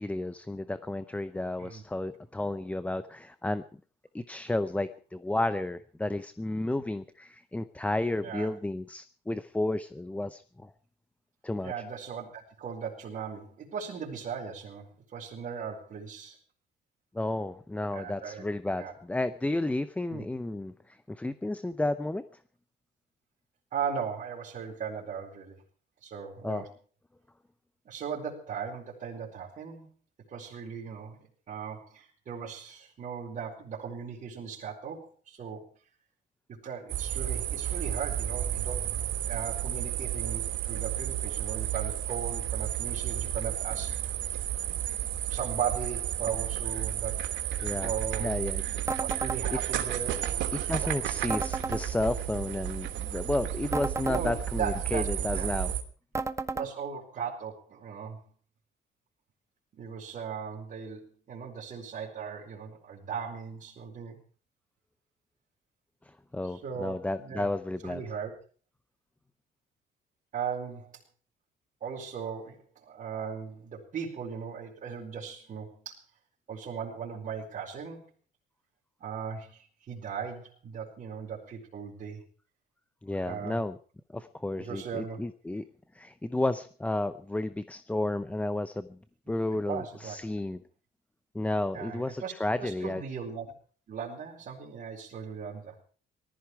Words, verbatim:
videos in the documentary that I was tell telling you about, and it shows like the water that is moving entire Yeah, buildings with force. It was too much. yeah, that's what I call that tsunami. It was in the Visayas, you know. It was near our place. Oh no, Yeah, that's really I, bad. yeah. Uh, do you live in Mm. in in Philippines in that moment? Ah, no, I was here in Canada already. So yeah. Oh, So at that time, the time that happened, it was really, you know, uh, there was no the, the communication is cut off. So you can it's really it's really hard, you know, you don't uh, communicating to the Philippines. You know, you cannot call, you cannot message, you cannot ask somebody also that yeah, yeah, uh, yeah. what really It happened there. it doesn't exist the cell phone and the, well, it was not that No, that that communicated as now. it was all cut off, you know, because um, they, you know, the cell site are, you know, are damaged, something. Oh no, So that that yeah, was really it's bad. really hard. And also, um, the people, you know, I, I just, you know, also one, one of my cousin, uh, he died that, you know, that fateful day, Yeah, uh, no, of course because, it it um, it it, it was a really big storm and it was a it was, brutal it was, scene. No, it yeah, was it a was, it was tragedy. called I, the Yolanda, Yolanda, something, yeah, it's called Yolanda.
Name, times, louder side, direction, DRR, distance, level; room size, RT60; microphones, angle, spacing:
voice 1, 0.0-3.6 4.1-10.7 11.4-11.7 17.1-22.2 26.4-26.7 47.6-47.9 48.2-48.6 49.5-49.6 50.5-55.7 66.0-68.0 83.0-83.8 84.1-85.7 85.9-89.0 89.3-90.6 91.3-93.0, left 2 dB, 10° left, 13 dB, 0.7 m, -32 dB
voice 2, 8.2-8.5 11.6-16.4 17.9-18.4 18.8-18.9 20.1-20.2 23.7-25.6 26.0-26.7 27.8-29.9 30.3-31.2 31.5-35.7 36.5-38.9 39.3-44.0 44.4-44.7 45.3-47.2 47.8-48.3 49.2-50.9 54.0-55.5 56.5-58.2 59.7-64.2 66.5-67.5 67.8-68.3 70.3-70.9 71.8-76.0 76.5-78.0 79.0-82.2 83.2-83.6 84.6-85.3 89.7-90.2 91.7-92.3 92.6-93.5 93.9-95.8, right 6 dB, 45° right, -5 dB, 4.6 m, -38 dB
sound 1, 36.9-55.8, right 11 dB, 90° right, 3.0 m, -32 dB
sound 2, 48.9-49.4 51.3-51.8 53.7-54.3 56.1-56.7, right 3 dB, 15° right, 0.9 m, -32 dB
19.5 x 14.0 x 4.7 m, 0.40 s
cardioid pair, 135°, 18 cm